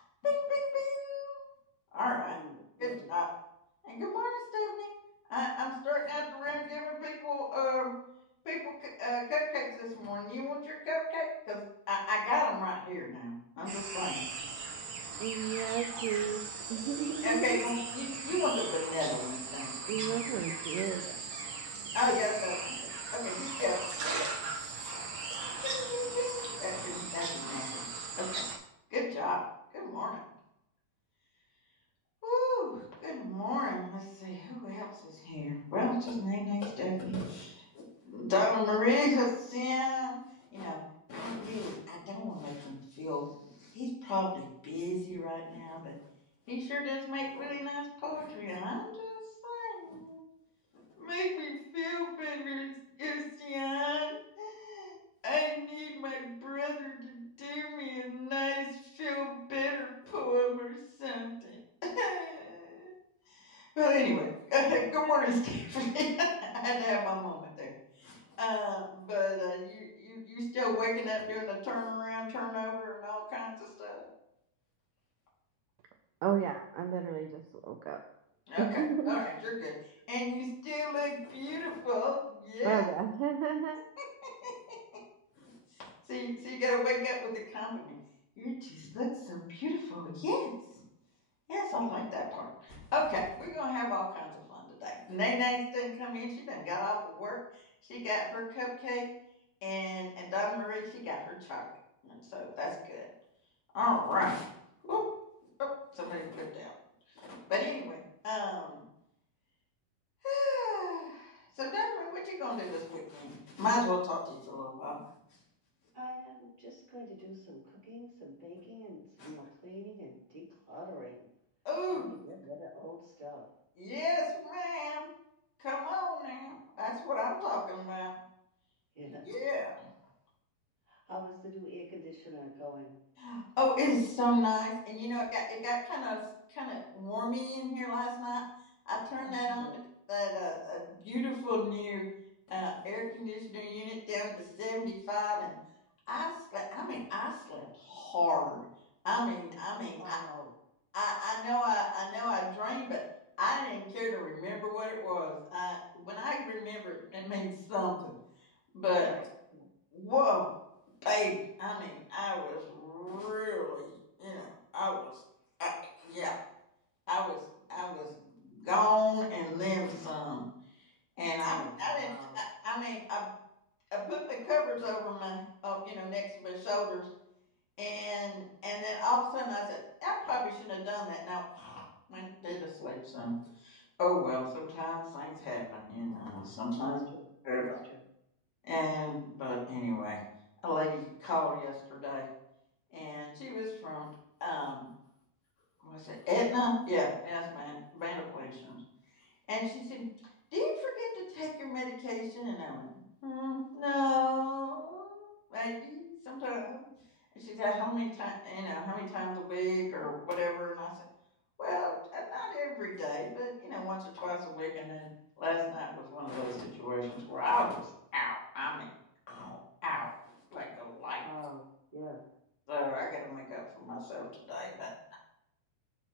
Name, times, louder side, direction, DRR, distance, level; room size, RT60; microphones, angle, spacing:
voice 1, 0.2-1.4 1.9-2.4 2.8-3.3 3.8-4.9 5.3-7.9 8.4-11.6 11.9-14.2 17.2-20.1 21.9-24.1 24.5-25.0 25.5-27.9 28.2-28.4 28.9-29.4 29.7-30.2 32.2-40.2 40.5-40.8 41.1-43.3 43.6-45.9 46.5-50.2 51.0-52.7 53.0-55.0 55.2-58.7 58.9-62.9 63.4-67.7 68.0-74.0 78.5-78.8 79.1-79.7 80.1-82.8 84.0-84.8 85.4-85.5 86.1-87.9 88.4-90.5 91.5-97.4 97.9-99.1 99.6-101.6 102.0-103.0 103.7-104.5 104.9-105.0 105.6-106.7 107.3-108.0 108.2-108.8 110.2-115.0 119.2-119.3 121.6-122.1 123.8-125.1 125.6-128.1 129.2-129.9 133.2-136.2 136.5-138.4 138.9-139.7 140.1-142.0 142.5-145.5 146.1-148.6 149.0-150.2 150.9-153.0 153.4-158.1 158.7-159.1 159.9-160.5 161.0-163.9 164.2-164.4 164.7-165.1 165.6-165.7 166.0-166.3 167.1-167.4 167.7-168.1 168.4-170.4 171.2-172.1 172.6-173.3 173.9-177.1 177.8-181.8 182.1-183.3 183.6-187.0 187.4-187.6 188.6-190.2 190.6-192.2 192.9-194.1 194.4-194.9 195.8-198.8 199.5-200.0 200.5-202.8 203.2-206.9 207.4-210.9 211.6-215.1 215.4-218.9 219.3-220.1 220.5-221.2 222.7-225.2, left 2 dB, 50° left, -5 dB, 3.3 m, -34 dB
voice 2, 2.3-3.2 115.9-121.3 121.9-123.5 128.9-129.5 130.9-133.0 139.2-139.7 149.9-150.5 159.0-159.7 171.4-172.4 186.8-187.3 187.6-188.0 221.2-221.6 221.9-222.3, equal, 15° right, -9 dB, 2.6 m, -46 dB
sound 1, 13.7-28.6, right 4 dB, 60° right, 1.5 m, -39 dB
voice 3, 15.2-16.4 16.7-17.6 19.9-21.2 76.2-78.0 78.6-79.2 82.6-83.8, right 9 dB, 80° right, 6 dB, 2.0 m, -33 dB
sound 2, 92.7-93.5, left 1 dB, 25° left, 2.1 m, -52 dB
7.3 x 7.3 x 3.0 m, 0.75 s
omnidirectional pair, 4.1 m